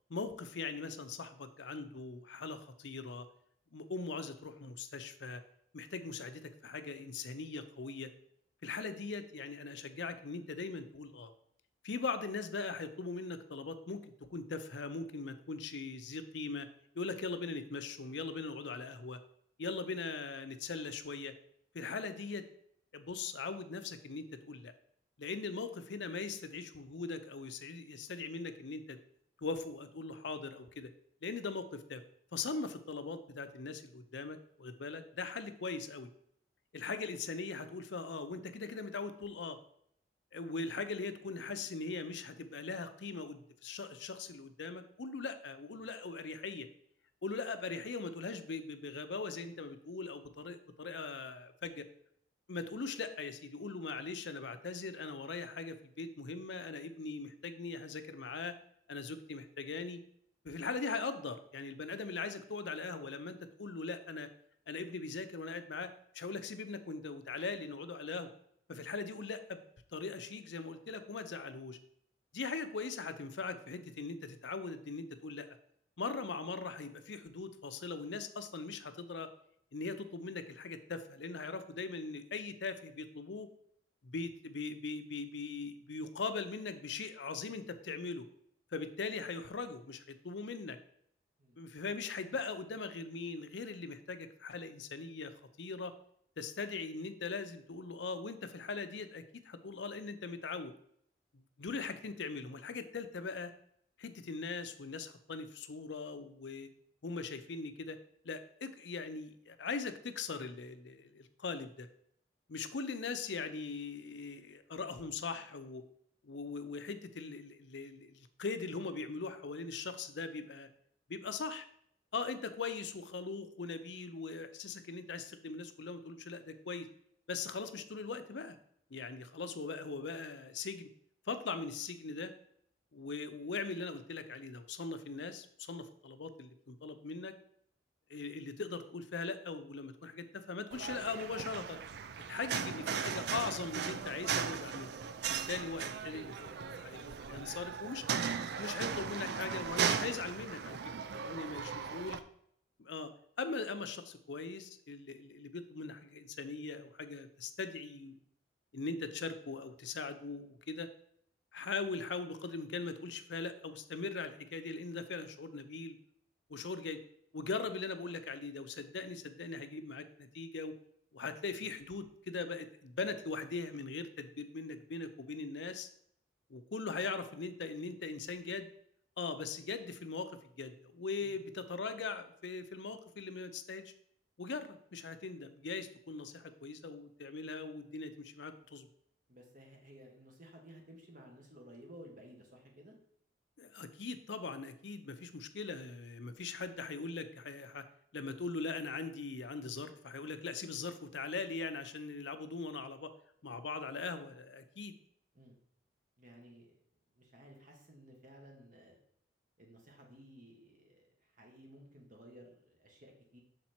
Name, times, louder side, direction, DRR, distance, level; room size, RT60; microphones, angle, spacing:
voice 1, 0.1-3.3 3.7-5.4 5.7-8.1 8.6-11.3 11.8-16.7 16.9-19.2 19.6-21.3 21.7-22.5 22.9-24.7 25.2-29.0 29.4-30.9 31.2-32.0 32.3-36.1 36.7-39.6 40.3-46.7 47.2-51.9 52.5-58.5 58.9-60.0 60.4-64.3 64.7-68.3 68.7-69.6 69.9-71.8 72.3-75.5 76.0-79.3 79.7-83.5 84.0-88.2 88.7-90.8 91.6-95.3 95.6-95.9 96.4-100.7 101.3-103.5 104.0-106.7 107.0-108.0 108.2-111.9 112.5-115.8 116.2-120.7 121.1-121.7 122.1-126.9 127.3-128.6 128.9-130.9 131.3-132.3 132.9-137.3 138.1-141.8 142.3-144.9 145.5-148.2 148.6-150.8 151.2-152.2 152.8-153.1 153.4-158.2 158.7-160.9 161.5-166.0 166.5-167.0 167.3-170.7 171.1-175.9 176.5-178.7 179.2-180.3 180.6-183.9 184.4-188.9 193.6-197.8 198.1-203.1 203.4-204.9, left 4 dB, 80° left, 10 dB, 0.6 m, -40 dB
sound 1, 140.7-152.2, right 7 dB, 65° right, 0.4 m, -37 dB
voice 2, 151.4-151.9 181.2-181.4 189.3-193.0 205.3-205.6 206.2-206.8 207.1-209.0 209.6-213.4, equal, 50° right, 1 dB, 1.5 m, -56 dB
6.6 x 4.3 x 4.3 m, 0.67 s
head